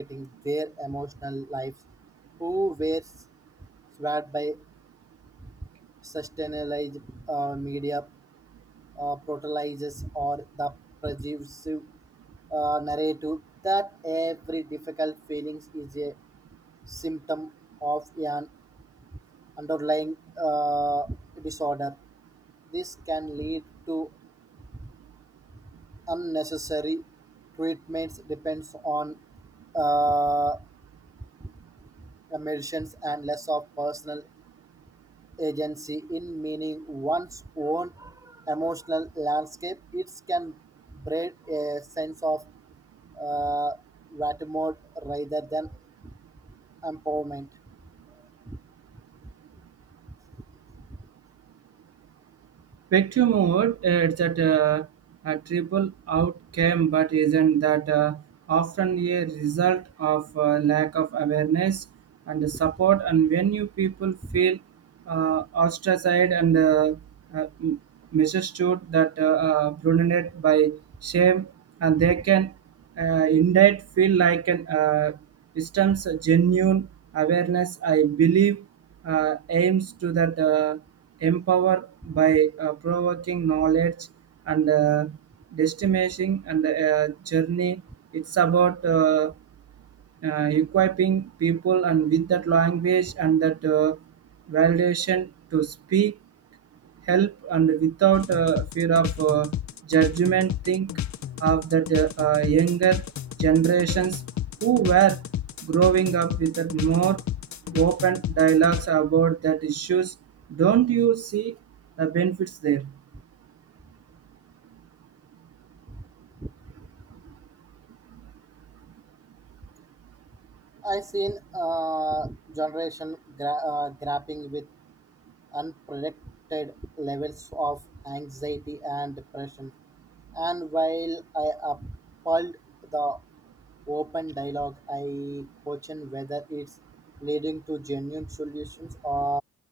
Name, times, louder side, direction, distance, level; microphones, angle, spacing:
voice 1, 0.0-1.7 2.4-3.1 4.0-4.6 5.4-5.5 6.0-8.1 9.0-10.8 11.0-11.9 12.5-16.1 16.8-17.5 17.8-18.5 19.6-22.0 22.7-24.1 24.8-24.9 26.1-27.0 27.6-29.2 29.7-30.6 32.3-34.3 35.4-40.6 40.9-42.4 43.1-43.8 44.1-45.8 46.8-47.5 48.5-48.6 56.2-56.3 62.5-62.6 64.2-64.4 72.0-72.1 115.9-116.0 116.4-116.5 120.8-124.7 125.5-126.1 126.5-129.7 130.3-132.0 132.2-132.6 132.8-133.2 133.9-136.7 137.2-139.4, right 2 dB, 10° right, 5.7 m, -30 dB
voice 2, 52.9-54.9 55.2-58.2 58.5-61.8 62.3-64.6 65.1-67.0 67.3-67.8 68.1-71.5 71.8-72.5 73.0-75.2 75.5-76.9 77.1-78.6 79.0-80.8 81.2-84.1 84.5-85.1 85.5-87.8 88.1-89.3 90.2-94.0 94.5-96.1 97.0-99.5 99.9-100.9 101.4-103.1 103.4-104.2 104.6-105.2 105.6-107.2 107.7-110.1 110.5-111.6 112.0-112.9, right 9 dB, 55° right, 1.3 m, -22 dB
sound 1, 98.1-108.9, left 11 dB, 65° left, 2.0 m, -31 dB
cardioid pair, 90°, 30 cm